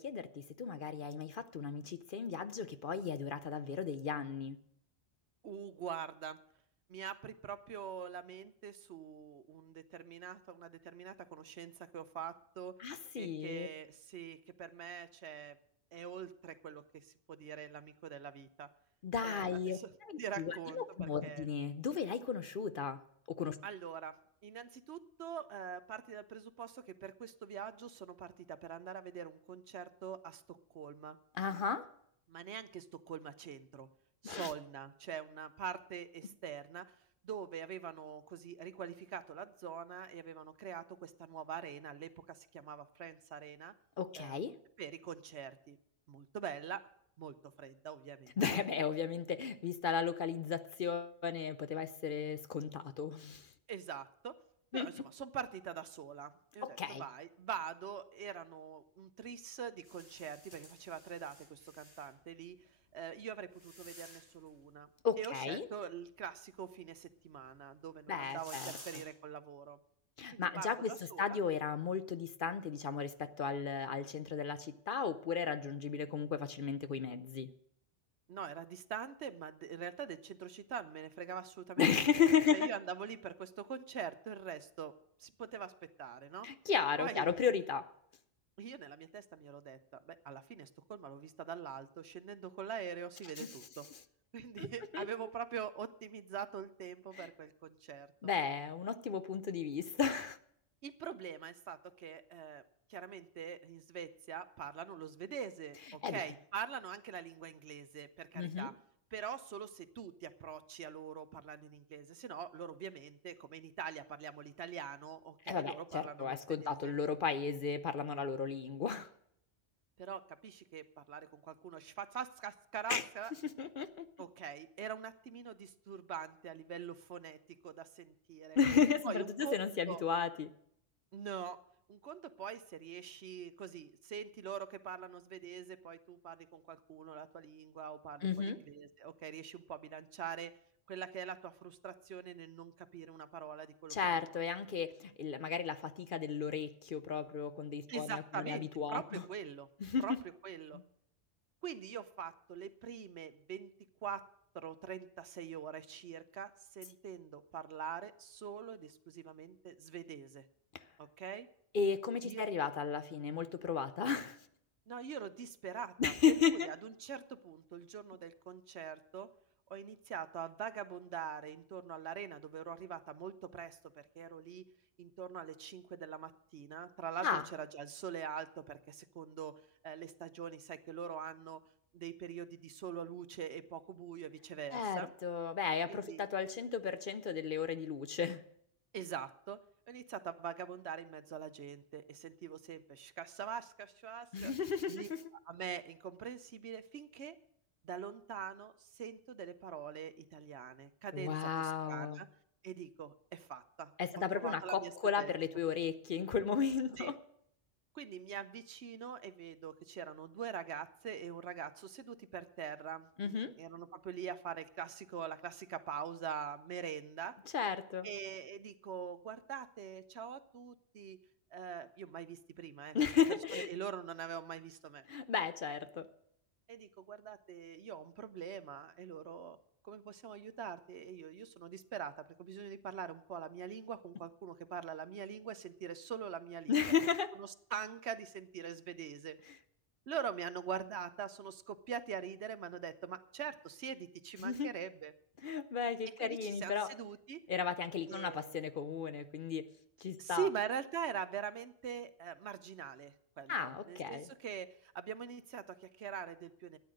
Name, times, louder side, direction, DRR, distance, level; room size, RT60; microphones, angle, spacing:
voice 1, 0.0-4.6 12.8-13.7 19.0-19.8 20.1-23.0 23.3-23.6 31.4-31.9 34.2-34.5 44.0-44.5 48.4-53.5 54.7-55.0 56.6-57.0 65.0-65.7 68.1-68.7 70.2-70.9 71.2-77.5 81.8-82.7 86.4-87.9 93.4-93.5 94.6-94.7 94.9-95.1 97.1-97.3 98.2-100.4 106.0-106.2 108.4-108.7 115.5-119.1 122.9-123.0 123.6-124.0 128.6-130.5 138.2-138.6 143.9-149.2 149.8-150.0 150.7-150.8 161.7-164.4 166.0-166.7 177.2-177.4 184.7-188.4 194.3-195.2 201.1-202.2 204.0-207.1 213.2-213.5 217.5-218.1 222.9-223.7 225.1-226.1 236.7-237.3 244.4-244.7 245.4-246.9 247.5-249.6 250.0-250.5 253.5-254.3, left 6 dB, 55° left, 12 dB, 0.8 m, -35 dB
voice 2, 5.4-6.4 6.9-12.7 13.1-15.6 15.9-18.7 19.2-19.9 20.2-21.5 23.6-31.2 32.3-33.9 34.2-36.9 37.2-43.7 44.2-44.5 44.8-45.8 46.1-46.9 47.2-48.6 53.7-54.4 54.7-62.6 62.9-64.9 65.2-69.8 70.3-71.4 78.3-82.2 82.5-84.9 85.2-86.5 87.0-87.2 88.6-89.8 90.0-93.9 94.3-98.1 100.8-102.6 102.9-108.7 109.1-116.9 120.0-123.3 124.2-127.4 127.6-128.6 129.0-129.5 129.9-130.0 131.1-131.6 131.9-140.6 140.9-144.2 147.9-149.7 150.0-150.1 150.4-150.8 151.6-153.7 154.0-154.2 154.5-160.5 161.0-161.5 162.2-162.5 164.9-166.1 166.5-169.3 169.7-174.7 175.0-181.6 181.9-185.1 185.9-186.2 188.9-189.6 189.9-194.5 194.9-195.1 195.5-197.4 197.8-202.3 202.6-203.9 204.3-204.9 205.2-205.3 207.0-207.1 207.9-217.4 218.0-221.2 221.5-223.0 223.5-225.0 226.7-229.6 229.8-236.8 237.3-239.4 240.1-245.1 246.2-247.4 248.1-248.6 250.2-256.8, right 8 dB, 75° right, 13 dB, 1.0 m, -44 dB
sound 1, 59.8-62.1 62.9-64.5 67.5-67.6 68.1-69.0, equal, 90° left, 5.3 m, -53 dB
13.0 x 9.4 x 6.3 m, 0.69 s
omnidirectional pair, 1.2 m